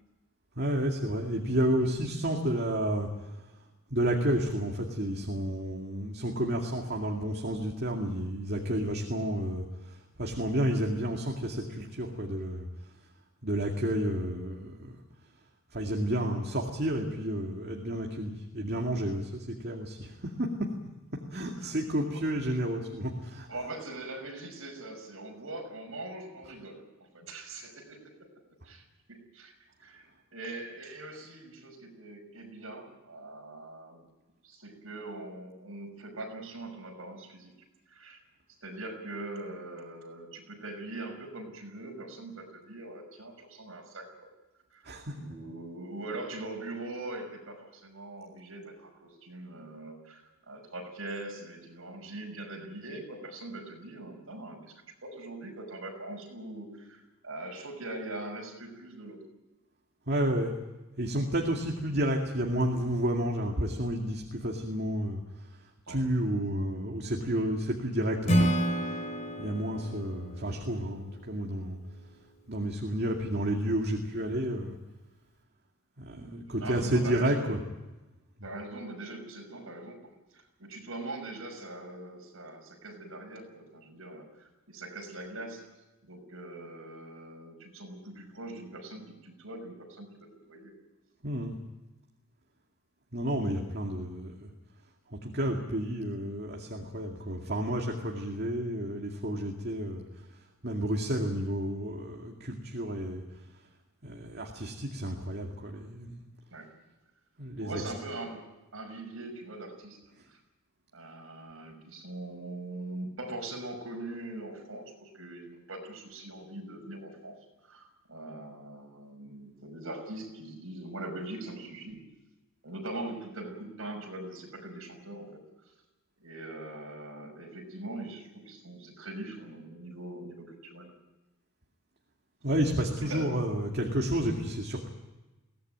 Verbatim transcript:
Ouais, ouais, c'est vrai. Et puis il y a aussi le sens de la de l'accueil, je trouve. En fait, ils sont ils sont commerçants, enfin dans le bon sens du terme. Ils, ils accueillent vachement euh, vachement bien. Ils aiment bien. On sent qu'il y a cette culture quoi de de l'accueil. Euh, enfin, ils aiment bien sortir et puis euh, être bien accueillis et bien manger. Ça, c'est clair aussi. C'est copieux et généreux souvent. En fait, c'est la Belgique, c'est ça. C'est on boit, on mange, on rigole. En fait. Et, et aussi, une chose qui, était, qui est bien, euh, c'est qu'on ne fait pas attention à ton apparence physique. C'est-à-dire que euh, tu peux t'habiller un peu comme tu veux, personne ne va te dire tiens, tu ressembles à un sac. Quoi. ou, ou alors tu vas au bureau et tu n'es pas forcément obligé de mettre un costume euh, à trois pièces, avec une grande jean, bien habillé. Quoi. Personne ne va te dire qu'est-ce que tu portes aujourd'hui quand tu es en vacances ou, euh, je trouve qu'il y, y a un respect plus de l'autre. Ouais, ouais, ouais. Et ils sont peut-être aussi plus directs, il y a moins de vouvoiement, j'ai l'impression, ils disent plus facilement euh, tu ou, ou c'est plus, c'est plus direct. En fait. Il y a moins ce. Enfin, je trouve, hein, en tout cas, moi, dans, dans mes souvenirs et puis dans les lieux où j'ai pu aller, euh, euh, côté ah, assez direct, quoi. T'as raison, mais déjà, depuis sept ans, t'as raison. Le tutoiement, déjà, ça, ça, ça casse des barrières, enfin, je veux dire, et ça casse la glace. Donc, euh, tu te sens beaucoup plus proche d'une personne qui te tutoie qu'une personne qui va te tutoyer. Mmh. Non, non, mais il y a plein de. En tout cas, le pays euh, assez incroyable, quoi. Enfin, moi, à chaque fois que j'y vais, euh, les fois où j'ai été, euh, même Bruxelles, au niveau euh, culture et euh, artistique, c'est incroyable, quoi. Les, ouais. les ouais, c'est un peu un, un vivier, tu vois, d'artistes euh, qui sont pas forcément connus en France, parce qu'ils n'ont pas tous aussi envie de venir en France. Euh, des artistes qui se disent moi la Belgique ça me suffit, notamment beaucoup, t'as beaucoup de peintres, tu vois, c'est pas comme des chanteurs en fait. Et, euh, et effectivement, je trouve que c'est très riche au niveau, au niveau culturel. Ouais, il se passe toujours euh, quelque chose et puis c'est surtout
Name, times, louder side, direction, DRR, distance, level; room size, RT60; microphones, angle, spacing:
voice 1, 0.6-3.1 3.9-12.7 13.4-15.0 15.7-20.5 21.3-23.5 44.8-45.2 60.1-60.5 61.0-65.2 65.9-68.5 69.4-71.8 72.5-74.7 76.0-77.6 91.2-91.6 93.1-94.3 95.1-100.0 100.6-103.2 104.0-106.2 107.4-107.8 132.4-134.9, right 1 dB, 50° right, 1 dB, 2.3 m, -31 dB
voice 2, 23.5-28.3 28.6-34.1 34.4-37.5 37.9-38.2 38.6-44.3 44.7-59.2 65.9-66.0 76.4-77.5 78.4-85.6 86.0-90.7 106.5-106.7 107.6-110.4 110.9-117.4 117.6-122.1 122.6-125.4 126.2-130.9 133.0-133.4, right 2 dB, 70° right, 2 dB, 5.9 m, -42 dB
Acoustic guitar / Strum, 68.3-71.4, right 1 dB, 35° left, 2.9 m, -30 dB
22.5 x 17.5 x 9.3 m, 1.1 s
head